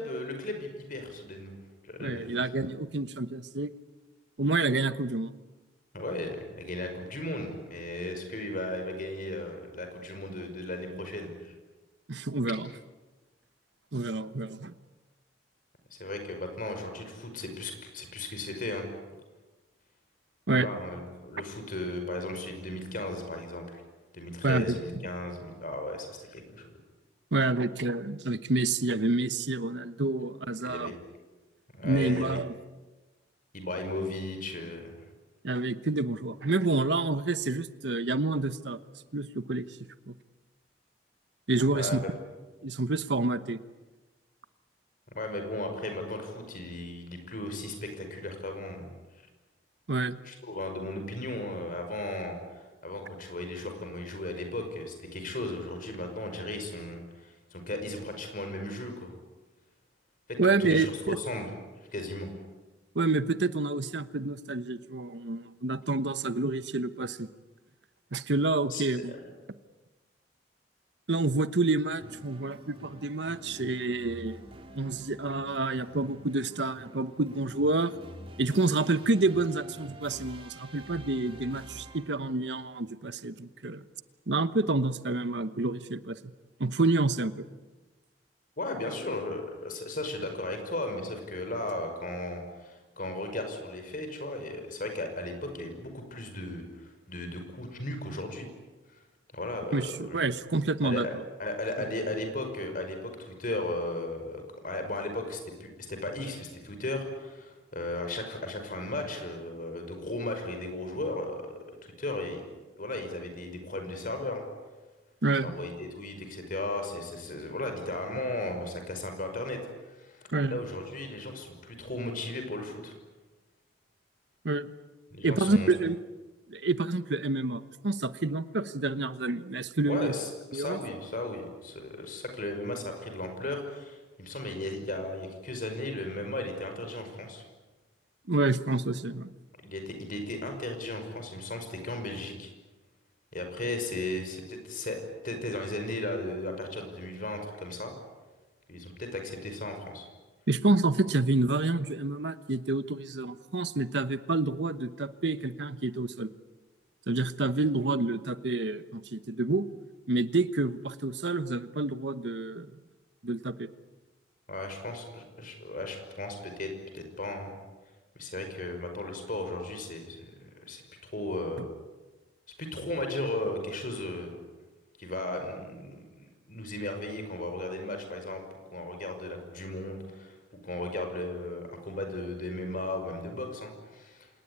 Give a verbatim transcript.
Le, le club hyper soudainement. Ouais, il a gagné aucune Champions League. Au moins, il a gagné la Coupe du Monde. Ouais, il a gagné la Coupe du Monde. Mais est-ce qu'il va, il va gagner euh, la Coupe du Monde de, de l'année prochaine? On verra. On verra, on verra. C'est vrai que maintenant, aujourd'hui, le foot, c'est plus, que- c'est plus ce que c'était, hein. Ouais, Enfin, le foot, euh, par exemple, celui de deux mille quinze, par exemple. ouais, deux mille treize, avec, deux mille quinze, ah ouais, ça c'était quelque chose. ouais, avec, euh, avec Messi. Il y avait Messi, Ronaldo, Il y Hazard, avait, Neymar. ouais, Ibrahimovic. euh, Il y avait que des bons joueurs. Mais bon, là, en vrai, c'est juste, euh, il y a moins de stars. C'est plus le collectif, je crois. Les joueurs, ils sont, ouais, ils sont plus formatés. ouais, mais bon, après, maintenant, le foot, il, il est plus aussi spectaculaire qu'avant. Ouais, Je trouve, hein, de mon opinion, hein, avant, avant, quand tu voyais les joueurs comment ils jouaient à l'époque, c'était quelque chose. Aujourd'hui, maintenant, on dirait ils sont, ils sont, ca- ils ont pratiquement le même jeu, quoi. En fait, tous ouais, tous les mais joueurs se ressemblent, quasiment. ouais, mais peut-être on a aussi un peu de nostalgie, tu vois. On, on a tendance à glorifier le passé. Parce que là, ok, là on voit tous les matchs, on voit la plupart des matchs et on se dit, ah, il n'y a pas beaucoup de stars, il n'y a pas beaucoup de bons joueurs. Et du coup, on se rappelle que des bonnes actions du passé, mais on se rappelle pas des, des matchs hyper ennuyants du passé. Donc, euh, on a un peu tendance quand même à glorifier le passé. Donc, faut nuancer un peu. Ouais, bien sûr, euh, ça, ça, je suis d'accord avec toi, mais sauf que là, quand, quand on regarde sur les faits, tu vois, et c'est vrai qu'à à l'époque, il y avait beaucoup plus de, de, de contenu qu'aujourd'hui. Voilà, Mais je, suis- euh, ouais, je suis complètement à l'é- d'accord. à- à- à l'é- à l'époque, à l'époque Twitter, euh, à- bon, à l'époque, c'était plus- c'était pas X, mais c'était Twitter. Euh, à chaque, à chaque fin de match, euh, de gros matchs avec des gros joueurs, euh, Twitter, et, voilà, ils avaient des, des problèmes de serveur, hein. Ça Ouais, envoyait des tweets, et cetera. C'est, c'est- c'est- voilà, littéralement, ça casse un peu Internet. Et là, ouais, aujourd'hui, les gens sont plus trop motivés pour le foot. ouais. Les Et gens par exemple, sont... le, sont- et par exemple, le M M A, je pense que ça a pris de l'ampleur ces dernières années. Mais est-ce que le Ouais, niveau c- est ça oui, amélioré? ça oui. C'est c'est ça que le M M A, ça a pris de l'ampleur. Il me semble, il y a, il y a- il y a quelques années, le M M A, il était interdit en France. Ouais, je pense aussi. Ouais. Il était, il était interdit en France, il me semble, c'était qu'en Belgique. Et après, c'est c'est peut-être c'est peut-être dans les années, là, de- à partir de deux mille vingt, un truc comme ça, qu'ils ont peut-être accepté ça en France. Et je pense en fait il y avait une variante du M M A qui était autorisée en France, mais tu n'avais pas le droit de taper quelqu'un qui était au sol. Ça veut dire que tu avais le droit de le taper quand il était debout, mais dès que vous partez au sol, vous n'avez pas le droit de, de le taper. Ouais, je pense, je, ouais, je pense peut-être, peut-être pas, hein. Mais c'est vrai que maintenant le sport aujourd'hui, c'est c'est c'est plus trop, euh, c'est plus trop, on va dire, euh, quelque chose euh, qui va nous nous émerveiller quand on va regarder le match, par exemple, ou quand on regarde la Coupe du Monde, ou quand on regarde le- un combat de, de M M A ou même de boxe, hein.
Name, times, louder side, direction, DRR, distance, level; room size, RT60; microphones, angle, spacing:
voice 1, 0.0-1.5 1.8-2.4 5.9-11.5 15.9-18.9 20.5-23.8 24.1-26.7 30.6-30.9 31.7-32.4 33.5-35.0 41.7-42.0 45.1-48.9 49.2-49.3 50.2-59.1 60.4-61.5 61.9-62.3 68.7-68.8 69.1-69.2 88.6-98.5 99.3-100.2 100.8-112.4 112.8-114.4 115.4-119.6 119.9-122.9 125.1-125.7 129.9-137.4 139.6-142.5 143.3-145.0 145.2-147.9 148.7-150.0 164.5-167.6 168.2-171.6 172.6-174.4 175.0-178.4 178.7-180.4 180.6-184.3, left 1 dB, 50° left, 6 dB, 5.5 m, -36 dB
voice 2, 2.0-3.7 4.4-5.3 12.1-12.7 13.9-14.7 20.5-20.7 24.4-25.0 27.3-30.9 31.8-32.5 35.4-38.8 39.1-39.6 40.1-40.2 41.5-42.0 42.6-43.6 49.9-50.2 60.4-61.2 62.9-67.3 68.1-69.1 71.1-74.4 74.7-77.9 78.4-83.8 84.3-86.3 86.6-87.3 99.7-101.1 115.2-115.5 120.3-120.6 124.4-124.7 125.2-126.0 126.5-130.1 130.5-130.8 138.3-139.3 150.5-156.3 157.1-159.7 160.1-162.8 163.2-163.7, right 2 dB, 75° right, 13 dB, 1.1 m, -28 dB
sound 1, 72.0-82.4, right 1 dB, 30° right, 2.8 m, -48 dB
27.0 x 19.0 x 9.7 m, 1.2 s
head